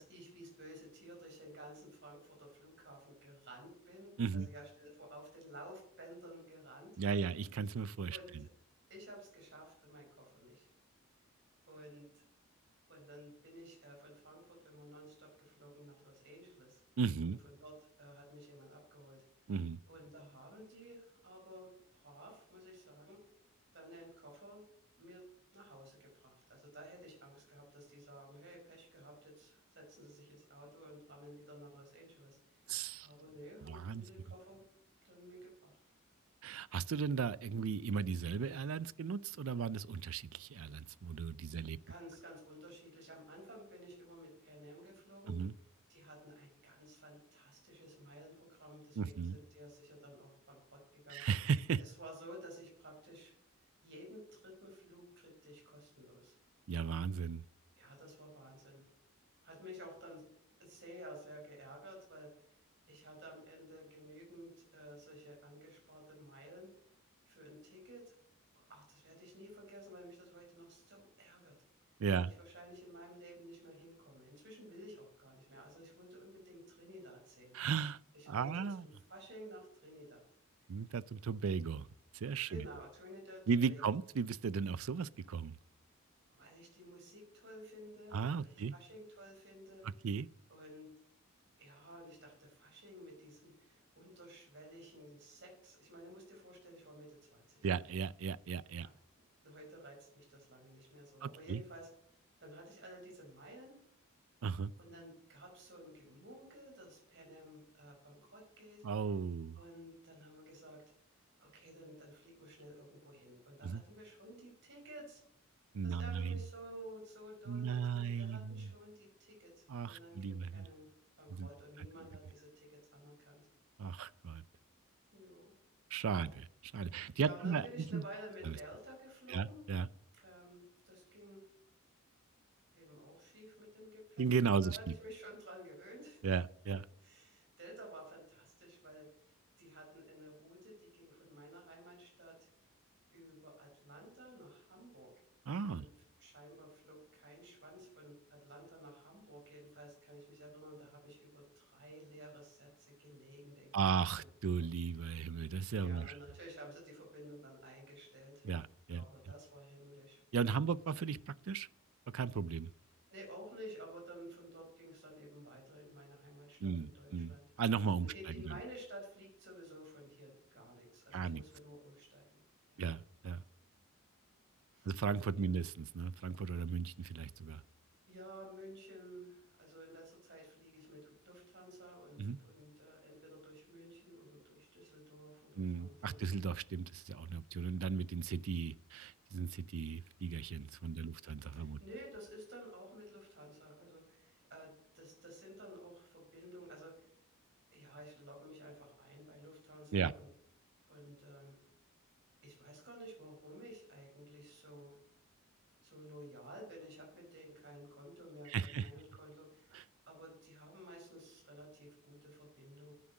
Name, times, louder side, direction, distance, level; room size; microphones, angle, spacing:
voice 1, 0.0-7.0 8.1-8.3 8.9-10.7 11.6-12.2 12.9-16.8 17.2-17.3 17.6-19.2 19.9-23.2 23.7-24.6 25.0-25.2 25.5-32.4 33.0-34.6 35.0-35.8 41.4-45.4 45.9-51.2 51.8-53.3 53.8-56.4 57.8-58.8 59.4-60.2 60.6-66.9 67.3-68.1 68.5-71.5 72.1-77.6 78.1-80.2 82.4-84.0 86.3-89.8 90.5-90.9 91.6-97.9 98.8-98.9 99.4-101.9 102.4-103.7 104.8-108.8 109.5-110.8 111.4-115.2 115.8-120.9 121.2-123.5 125.1-125.5 126.9-129.6 130.2-131.5 132.7-134.3 134.6-136.3 137.0-139.1 139.6-142.5 143.1-145.1 145.8-145.9 146.2-153.8 154.2-154.3 154.5-154.6 155.8-158.5 158.9-160.2 160.5-160.8 163.1-167.4 168.1-172.3 172.7-172.9 174.7-174.9 175.3-175.6 178.1-186.2 191.6-197.1 197.7-200.3 200.9-201.6 202.4-205.0 205.8-209.8 210.1-212.9, equal, 55° right, 5.4 m, -54 dB
voice 2, 7.0-8.4 17.0-17.4 19.5-19.8 32.7-33.1 33.6-34.1 36.4-41.8 45.3-45.5 49.0-49.4 51.1-51.8 56.7-57.4 72.0-72.3 77.5-78.0 78.3-78.9 80.7-81.9 82.1-82.7 83.5-85.6 88.1-88.7 89.8-90.3 97.6-98.9 101.2-101.6 104.4-104.7 108.8-109.6 113.6-113.8 115.7-116.4 117.5-118.7 119.7-120.7 121.3-121.5 121.8-121.9 123.8-124.4 125.9-126.3 126.7-128.0 128.4-128.5 129.3-129.9 134.2-134.9 136.2-136.8 145.5-145.9 153.7-156.2 158.4-159.0 160.3-161.7 162.1-162.7 166.6-168.6 171.1-171.4 172.8-173.4 174.8-177.6 182.2-182.4 185.6-191.8 199.9-200.1 208.5-208.9 209.7-209.8, right 6 dB, 75° right, 0.4 m, -36 dB
10.0 x 9.6 x 6.4 m
head